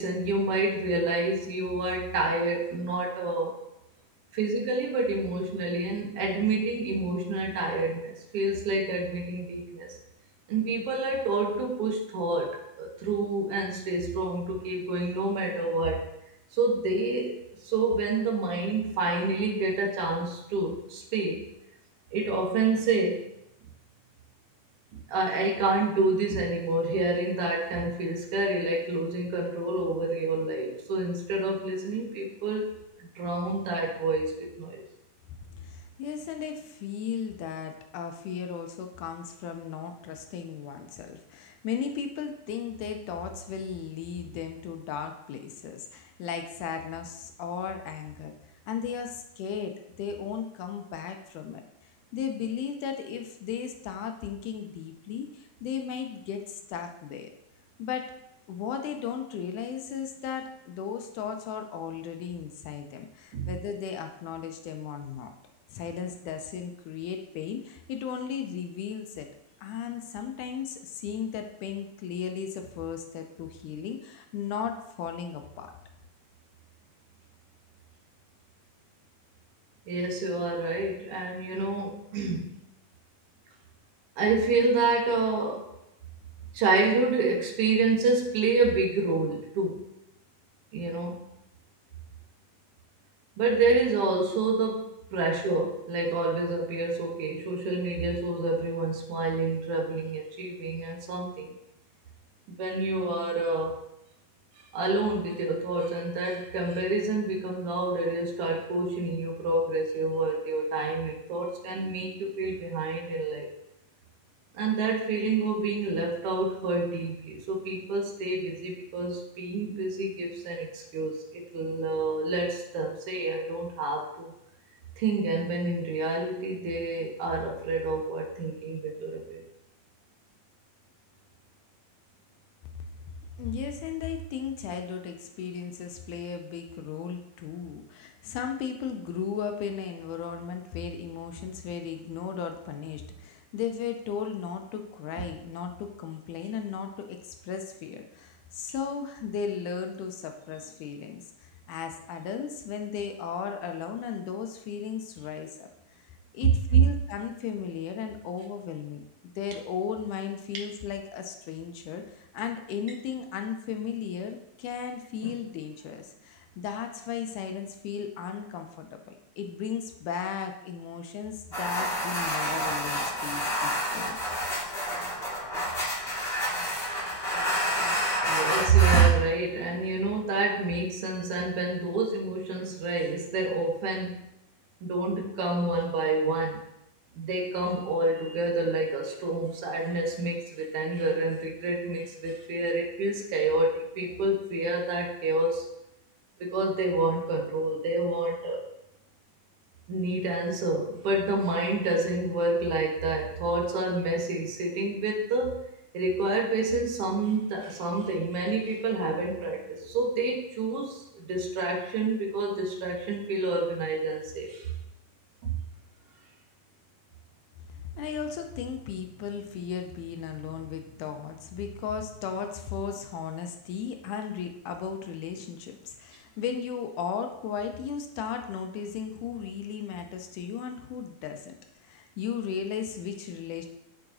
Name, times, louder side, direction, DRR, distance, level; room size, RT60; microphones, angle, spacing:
voice 1, 0.0-3.5 4.3-10.0 10.5-16.0 16.5-17.4 17.6-21.4 22.1-23.3 25.1-32.7 33.0-34.8 63.3-63.5 79.9-82.5 84.2-85.6 86.5-89.9 90.7-91.2 93.4-101.5 102.5-103.8 104.7-113.5 114.5-124.3 125.0-129.4 156.4-156.8 165.2-165.3 175.6-175.8 178.3-184.3 184.8-186.6 187.1-195.6 196.4-198.6 199.9-205.6 205.9-214.7 215.4-215.5, right 3 dB, 65° right, 0 dB, 1.4 m, -28 dB
voice 2, 35.5-48.3 48.7-51.6 52.1-57.3 57.8-58.1 58.5-65.3 65.7-69.3 69.6-75.7 133.4-155.7 156.3-174.2 217.7-233.7, left 7 dB, 85° left, 5 dB, 1.8 m, -35 dB
sound 1, 171.5-179.1, equal, 35° left, 0.9 m, -29 dB
12.5 x 4.8 x 2.6 m, 0.83 s
omnidirectional pair, 4.2 m